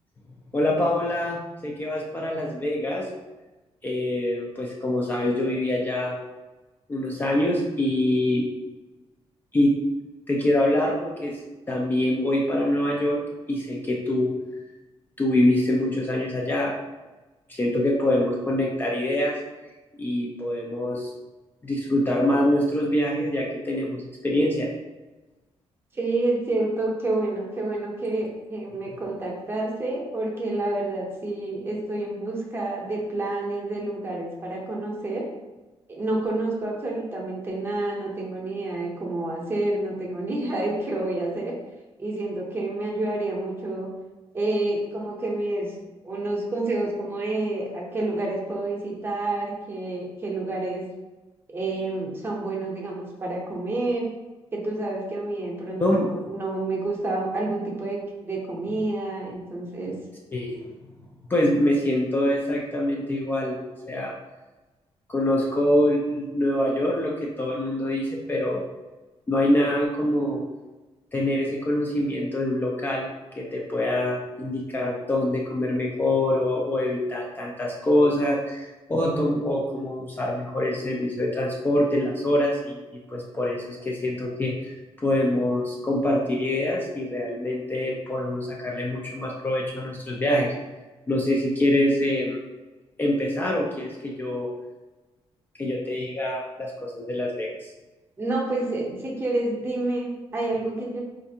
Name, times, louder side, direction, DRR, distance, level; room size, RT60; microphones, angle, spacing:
voice 1, 0.5-3.1 3.8-6.1 6.9-8.5 9.5-9.7 10.3-11.4 11.7-13.2 13.5-14.3 15.2-16.7 17.5-19.4 20.0-21.1 21.6-24.7 55.8-56.1 60.3-60.6 61.3-63.6 63.9-64.1 65.1-68.7 69.3-70.4 71.1-73.1 73.4-84.7 85.0-90.5 91.1-92.4 93.0-94.5 95.6-97.7, left 1 dB, 20° left, -3 dB, 0.4 m, -25 dB
voice 2, 25.9-35.3 35.9-41.6 42.0-43.9 44.3-45.7 46.0-50.9 51.5-54.1 54.5-60.0 98.2-101.0, right 2 dB, 20° right, -3 dB, 0.7 m, -28 dB
4.2 x 2.5 x 2.7 m, 1.2 s
wide cardioid pair, 160°, 11 cm